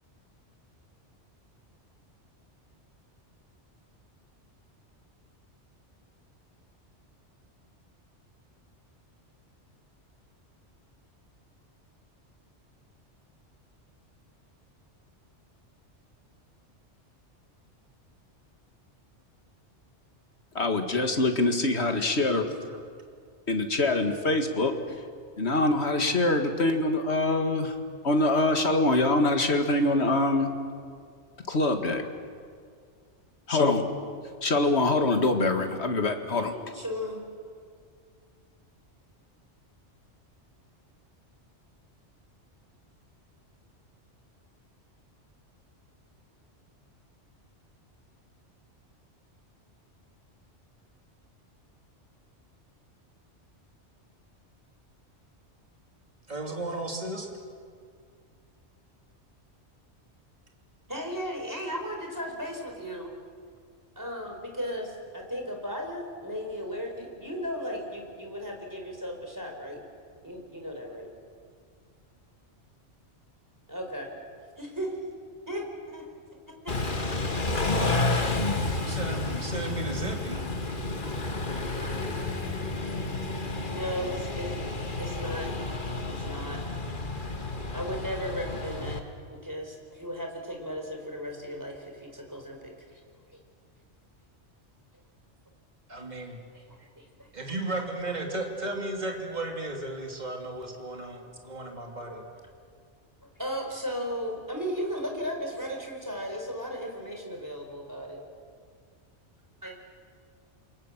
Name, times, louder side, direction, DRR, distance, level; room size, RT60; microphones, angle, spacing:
voice 1, 20.5-22.4 23.5-24.7 25.4-27.8 28.0-30.5 31.5-32.0 33.5-33.8 34.4-36.5, left 2 dB, 70° left, 5 dB, 2.3 m, -24 dB
voice 2, 36.1-37.2 60.9-63.1 64.0-69.8 70.2-71.1 73.7-74.1 74.6-75.0 75.5-76.1 76.6-76.7 80.6-81.2 83.7-84.6 85.0-85.5 86.1-86.6 87.7-89.0 89.3-93.0 93.3-93.4 96.7-97.3 97.8-98.1 101.2-101.3 101.7-101.8 102.1-102.3 103.4-108.2 109.6-109.8, equal, 15° right, 2 dB, 4.5 m, -36 dB
voice 3, 56.3-57.3 78.8-80.4 81.8-82.7 95.9-96.4 97.3-102.2, right 2 dB, 40° right, 1 dB, 3.1 m, -35 dB
Car / Idling / Accelerating revving vroom, 76.7-89.0, left 2 dB, 45° left, 2.0 m, -31 dB
28.0 x 24.0 x 7.5 m, 2.1 s
omnidirectional pair, 1.2 m